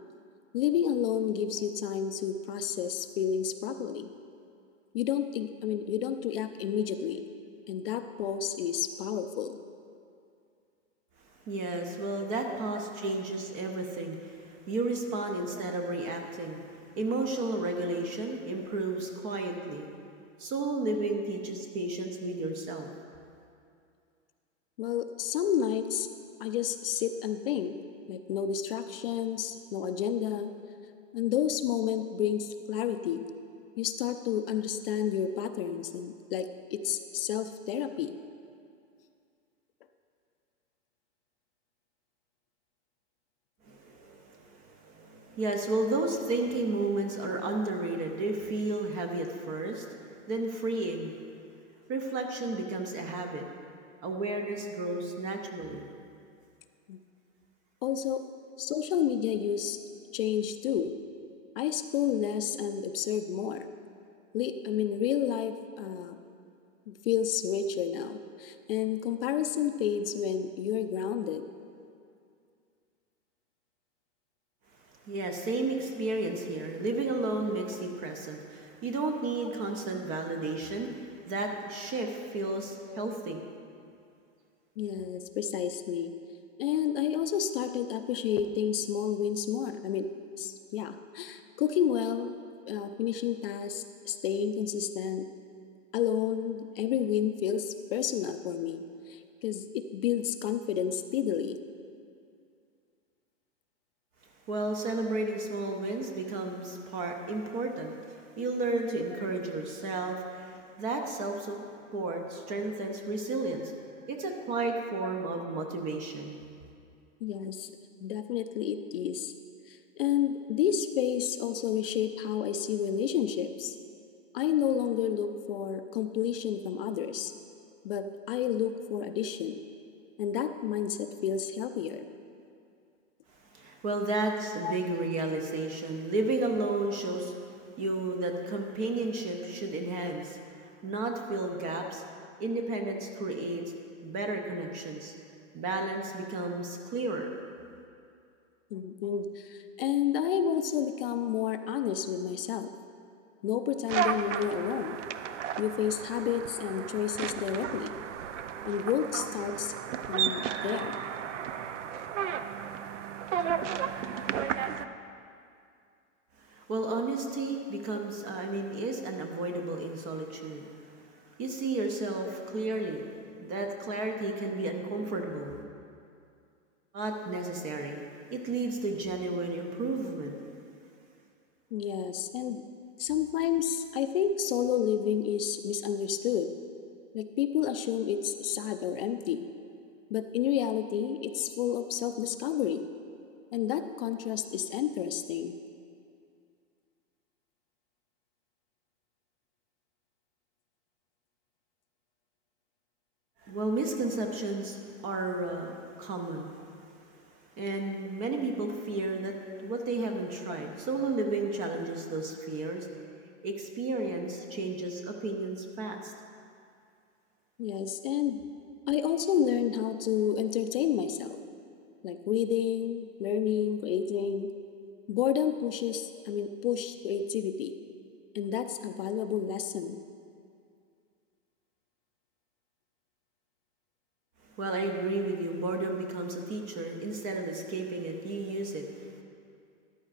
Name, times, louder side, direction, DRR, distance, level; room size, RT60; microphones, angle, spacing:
voice 1, 0.5-4.1 4.9-7.2 7.7-9.6 12.5-12.6 24.8-26.1 26.4-27.7 28.1-30.5 31.1-33.3 33.8-38.1 56.9-57.0 57.8-58.2 58.6-59.8 60.1-60.9 61.6-63.7 64.3-66.2 66.9-71.5 82.9-83.0 84.8-86.1 86.6-90.1 90.4-92.4 92.7-95.3 95.9-101.6 109.1-109.3 117.2-117.7 118.0-119.3 119.7-123.8 124.3-127.3 127.8-129.6 130.2-132.0 134.6-134.8 148.7-152.7 153.4-155.0 155.6-157.9 158.6-159.7 160.1-161.0 172.2-172.3 181.7-182.6 183.0-186.5 187.1-189.5 190.1-192.9 193.5-195.6 209.5-209.6 217.6-218.4 218.9-221.4 222.0-224.5 225.1-227.8 228.3-230.0, left 9 dB, 50° left, 9 dB, 0.5 m, -30 dB
voice 2, 11.5-19.9 20.4-22.9 43.6-51.1 51.9-53.4 54.0-55.9 75.0-83.4 104.5-111.6 111.9-113.7 114.0-116.4 133.5-137.3 137.8-142.0 142.4-143.6 144.0-145.1 145.5-147.3 166.4-175.7 176.9-180.4 203.4-206.6 207.5-212.9 213.4-216.1 234.5-239.2, right 2 dB, 20° right, 4 dB, 0.4 m, -33 dB
sound 1, 153.9-164.9, right 9 dB, 65° right, 0.6 m, -34 dB
13.5 x 11.0 x 2.4 m, 2.4 s
hypercardioid pair, 140°, 38 cm